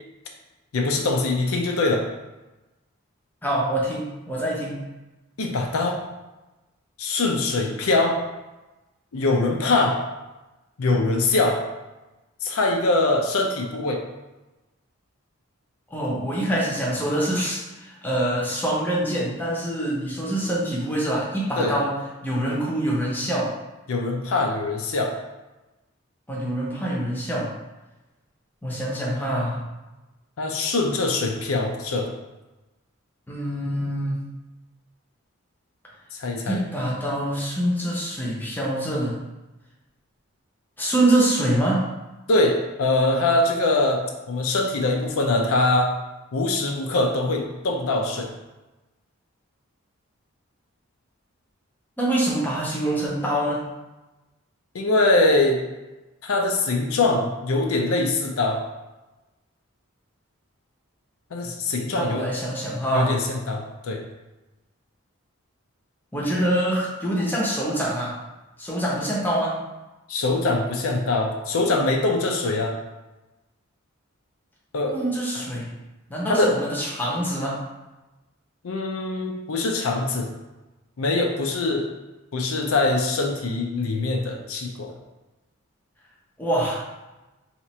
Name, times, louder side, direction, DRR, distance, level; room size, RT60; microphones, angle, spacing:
voice 1, 0.7-2.1 5.4-6.0 7.0-8.2 9.1-10.0 10.8-11.6 12.4-14.0 21.6-21.8 23.9-25.2 30.4-32.1 36.2-36.6 42.3-45.9 46.3-48.3 54.7-55.6 56.2-58.6 61.3-62.3 62.9-64.0 70.1-72.8 74.7-74.9 75.3-75.4 76.3-76.5 78.6-80.3 81.0-81.9 82.3-84.9, left 2 dB, 80° left, 2 dB, 0.5 m, -23 dB
voice 2, 3.4-4.8 15.9-23.5 26.3-27.5 28.6-29.7 33.3-34.3 36.5-39.2 40.8-41.9 52.0-53.7 61.4-61.5 61.9-63.2 66.1-68.2 68.6-69.6 74.9-75.8 76.1-77.6 86.4-86.9, right 1 dB, 10° left, -5 dB, 0.6 m, -25 dB
2.8 x 2.4 x 4.2 m, 1.1 s
head